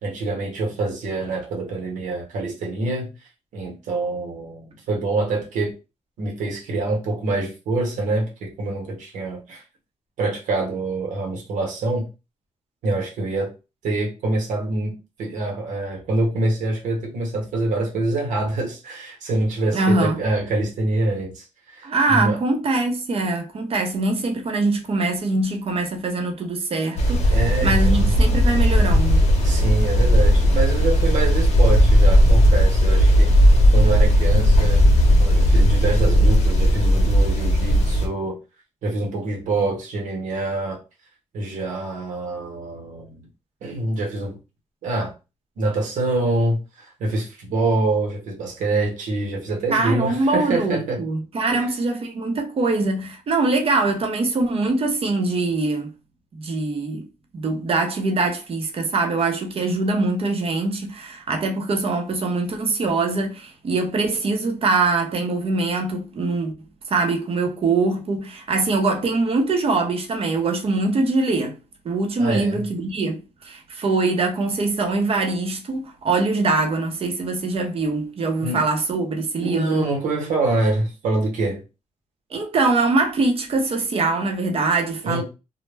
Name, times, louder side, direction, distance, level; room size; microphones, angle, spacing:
voice 1, 0.0-3.1 3.5-5.7 6.2-9.6 10.2-12.1 12.8-13.5 13.8-22.4 27.3-28.0 29.4-33.3 33.7-34.8 35.2-38.4 38.8-40.8 41.3-43.3 43.6-44.4 44.8-45.1 45.6-51.0 51.5-51.7 72.2-72.6 78.4-78.6 79.4-81.6 85.0-85.2, right 2 dB, 90° right, 0.9 m, -25 dB
voice 2, 19.7-20.2 21.8-29.3 49.7-55.9 56.3-57.1 57.3-66.5 66.9-71.6 71.8-79.9 82.3-85.2, right 3 dB, 50° right, 0.7 m, -23 dB
sound 1, 27.0-38.1, equal, 65° left, 0.7 m, -16 dB
2.1 x 2.1 x 3.2 m
cardioid pair, 80°, 13 cm